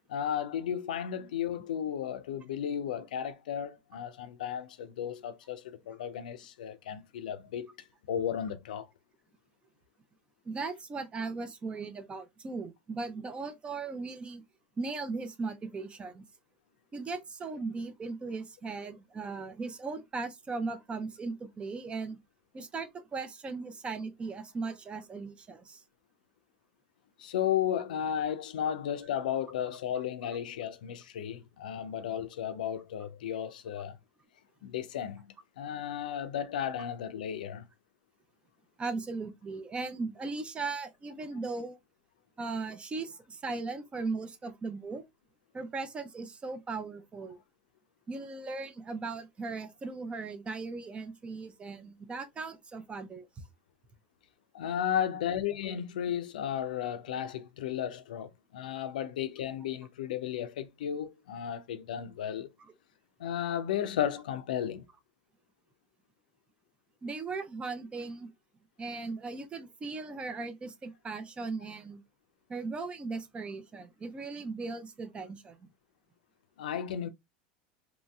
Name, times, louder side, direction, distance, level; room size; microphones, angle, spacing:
voice 1, 0.1-7.7 8.1-8.9 27.2-34.0 34.6-35.3 35.6-37.7 54.5-62.5 63.2-64.8 76.6-77.1, left 9 dB, 85° left, 0.4 m, -34 dB
voice 2, 10.4-14.4 14.8-16.2 16.9-22.2 22.5-25.8 28.6-28.7 38.8-41.8 42.4-45.0 45.5-47.4 48.1-53.3 67.0-68.3 68.8-72.0 72.5-75.6, right 4 dB, 25° right, 0.5 m, -38 dB
3.0 x 2.6 x 2.2 m
hypercardioid pair, 100°, 4 cm